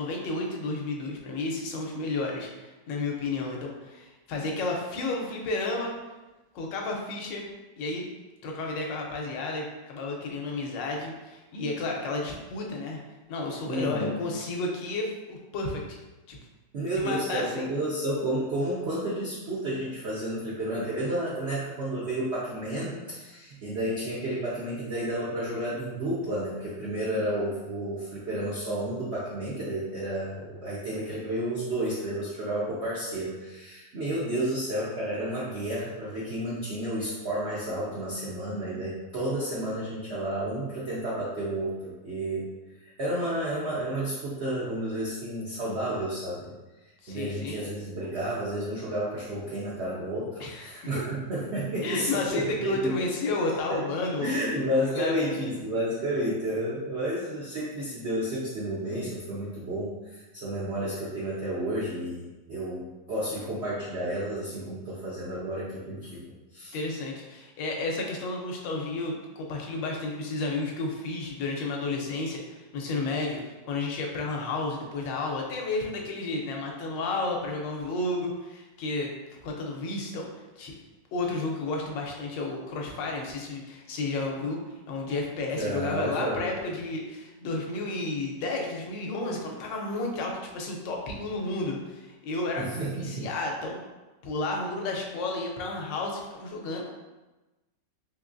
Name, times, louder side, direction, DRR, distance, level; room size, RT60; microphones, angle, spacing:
voice 1, 0.0-5.9 6.5-7.4 7.8-8.1 8.4-13.0 13.3-15.8 16.3-16.4 17.0-17.7 47.0-47.6 50.4-50.9 51.8-54.4 54.9-55.7 66.7-79.1 79.4-80.3 80.6-80.7 81.1-92.7 92.9-93.8 94.2-96.8, left 2 dB, 80° left, 0 dB, 1.3 m, -32 dB
voice 2, 13.7-14.2 16.7-42.5 43.0-46.5 47.1-52.9 53.5-53.8 54.2-66.2 66.5-66.8 85.5-86.5 92.6-93.3, right 1 dB, 85° right, -7 dB, 0.5 m, -31 dB
3.9 x 3.0 x 2.5 m, 1.1 s
omnidirectional pair, 2.0 m